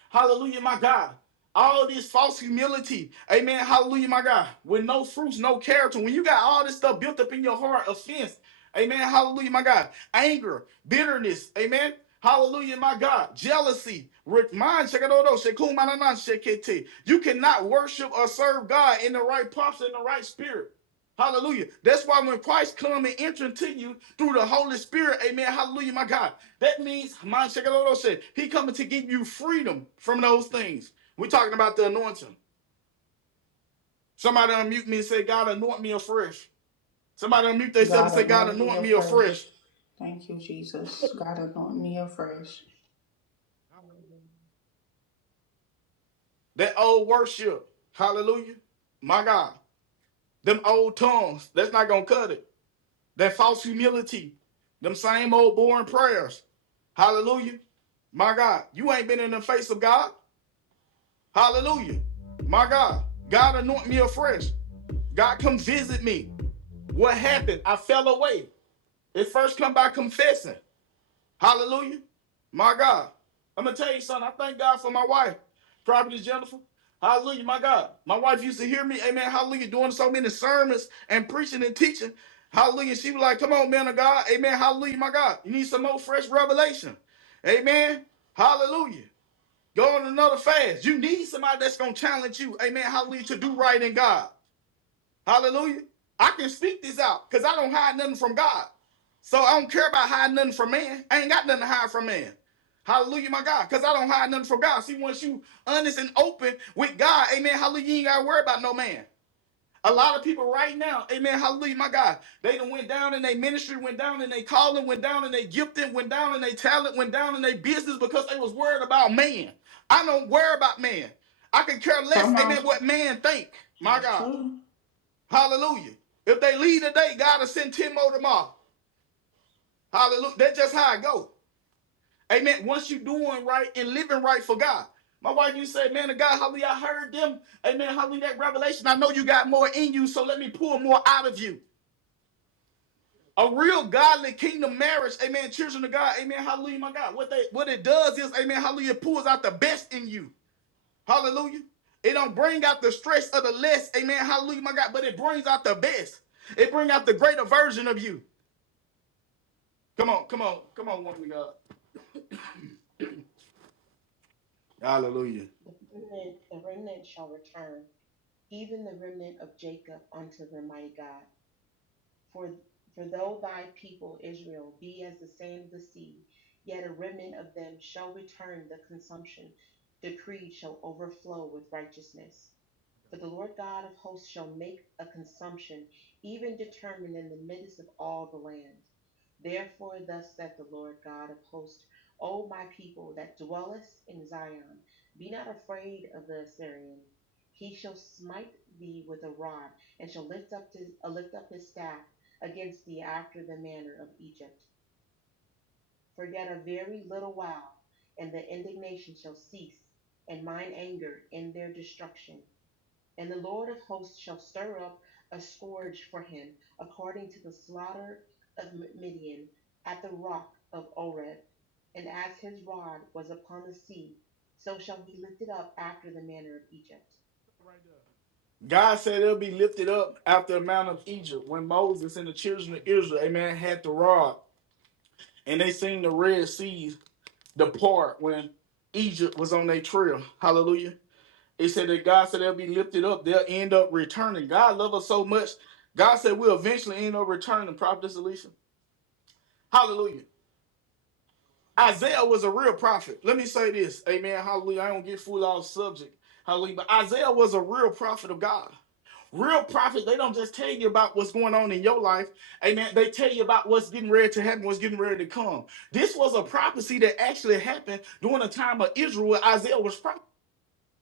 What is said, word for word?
Hallelujah, my God. All this false humility. Amen. Hallelujah, my God. With no fruits, no character. When you got all this stuff built up in your heart, offense. Amen. Hallelujah, my God. Anger, bitterness. Amen. Hallelujah, my God. Jealousy. You cannot worship or serve God in the right posture, in the right spirit. Hallelujah. That's why when Christ come and enter into you through the Holy Spirit, amen, hallelujah, my God. That means, man, check it out, he coming to give you freedom from those things. We're talking about the anointing. Somebody unmute me and say, God, anoint me afresh. Somebody unmute themselves and say, God, anoint me afresh. Thank you, Jesus. God, anoint me afresh. That old worship, hallelujah, my God. Them old tongues, that's not going to cut it. That false humility, them same old boring prayers. Hallelujah. My God, you ain't been in the face of God. Hallelujah. My God, God anoint me afresh. God come visit me. What happened? I fell away. It first come by confessing. Hallelujah. My God, I'm going to tell you something. I thank God for my wife, Prophetess Jennifer. Hallelujah, my God. My wife used to hear me, amen, hallelujah, doing so many sermons and preaching and teaching. Hallelujah. She was like, come on, man of God. Amen, hallelujah, my God. You need some more fresh revelation. Amen. Hallelujah. Go on another fast. You need somebody that's going to challenge you, amen, hallelujah, to do right in God. Hallelujah. I can speak this out because I don't hide nothing from God. So I don't care about hiding nothing from man. I ain't got nothing to hide from man. Hallelujah, my God, because I don't hide nothing from God. See, once you honest and open with God, amen, hallelujah, you ain't got to worry about no man. A lot of people right now, amen, hallelujah, my God, they done went down in their ministry, went down in their calling, went down in their gifting, went down in their talent, went down in their business because they was worried about man. I don't worry about man. I can care less, amen, what man think, my God. Hallelujah. If they leave today, God will send ten more tomorrow. Hallelujah. That's just how it goes. Amen. Once you doing right and living right for God. My wife, you say, man of God, hallelujah, I heard them. Amen. Hallelujah, that revelation. I know you got more in you, so let me pull more out of you. A real godly kingdom marriage, amen, children of God, amen, hallelujah, my God. What they what it does is, amen, hallelujah, it pulls out the best in you. Hallelujah. It don't bring out the stress of the less, amen, hallelujah, my God, but it brings out the best. It brings out the greater version of you. Come on, come on, come on, woman of God. Hallelujah. The remnant, the remnant shall return, even the remnant of Jacob unto the mighty God. For, for though thy people Israel be as the sand of the sea, yet a remnant of them shall return. The consumption decreed shall overflow with righteousness. For the Lord God of hosts shall make a consumption, even determined in the midst of all the land. Therefore thus saith the Lord God of hosts, O my people that dwellest in Zion, be not afraid of the Assyrian. He shall smite thee with a rod, and shall lift up his, uh, lift up his staff against thee after the manner of Egypt. For yet a very little while, and the indignation shall cease, and mine anger in their destruction. And the Lord of hosts shall stir up a scourge for him, according to the slaughter of Midian at the rock of Oreb. And as his rod was upon the sea, so shall he lift it up after the manner of Egypt. God said it'll be lifted up after the manner of Egypt. When Moses and the children of Israel, amen, had the rod, and they seen the Red Sea depart when Egypt was on their trail. Hallelujah. It said that God said they'll be lifted up. They'll end up returning. God loves us so much. God said we'll eventually end up returning. Prophetess Alicia. Hallelujah. Isaiah was a real prophet. Let me say this. Amen. Hallelujah. I don't get full off subject. Hallelujah. But Isaiah was a real prophet of God. Real prophets, they don't just tell you about what's going on in your life. Amen. They tell you about what's getting ready to happen, what's getting ready to come. This was a prophecy that actually happened during the time of Israel where Isaiah was prophet.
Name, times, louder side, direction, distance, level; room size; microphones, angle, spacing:
voice 1, 0.1-1.1 1.5-8.3 8.7-11.9 12.2-20.7 21.2-26.3 26.6-30.9 31.2-32.3 34.2-36.4 37.2-39.4 40.8-41.1 46.6-47.6 48.0-48.6 49.0-49.5 50.4-52.4 53.2-54.3 54.8-56.4 57.0-57.6 58.1-60.1 61.3-62.0 62.5-64.5 65.1-66.3 66.9-68.5 69.1-70.6 71.4-72.0 72.5-73.1 73.6-75.4 75.9-76.5 77.0-82.1 82.5-86.9 87.4-88.0 88.4-89.0 89.8-94.3 95.3-95.8 96.2-98.7 99.3-102.3 102.9-105.4 105.7-109.0 109.8-112.2 112.4-119.5 119.9-121.1 121.5-124.3 125.3-125.9 126.3-128.5 129.9-131.3 132.3-134.9 135.2-141.6 143.4-150.3 151.1-151.6 152.0-156.1 156.4-158.2 160.0-161.5 162.3-162.7 163.0-163.2 164.8-165.5 228.6-234.4 235.5-236.9 237.6-238.5 238.9-240.9 241.6-245.5 246.0-248.5 249.7-250.2 251.8-256.1 256.5-258.7 259.1-270.2, right 10 dB, 30° right, 0.5 m, -23 dB
voice 2, 37.8-39.4 40.0-42.6 122.1-122.6 123.8-124.6, left 7 dB, 60° left, 1.2 m, -29 dB
sound 1, 61.5-67.6, left 2 dB, 25° left, 2.5 m, -33 dB
voice 3, 165.9-167.8 168.5-171.3 172.3-172.6 172.9-179.7 180.0-182.5 183.1-184.7 185.0-188.8 189.4-197.1 197.5-204.5 206.2-207.8 208.2-209.8 210.3-212.4 213.2-218.2 218.6-219.5 219.8-220.5 220.7-221.4 221.9-224.1 224.6-227.0, right 4 dB, 15° right, 1.5 m, -42 dB
11.0 x 5.2 x 2.8 m
figure-of-eight pair, 60°, 44 cm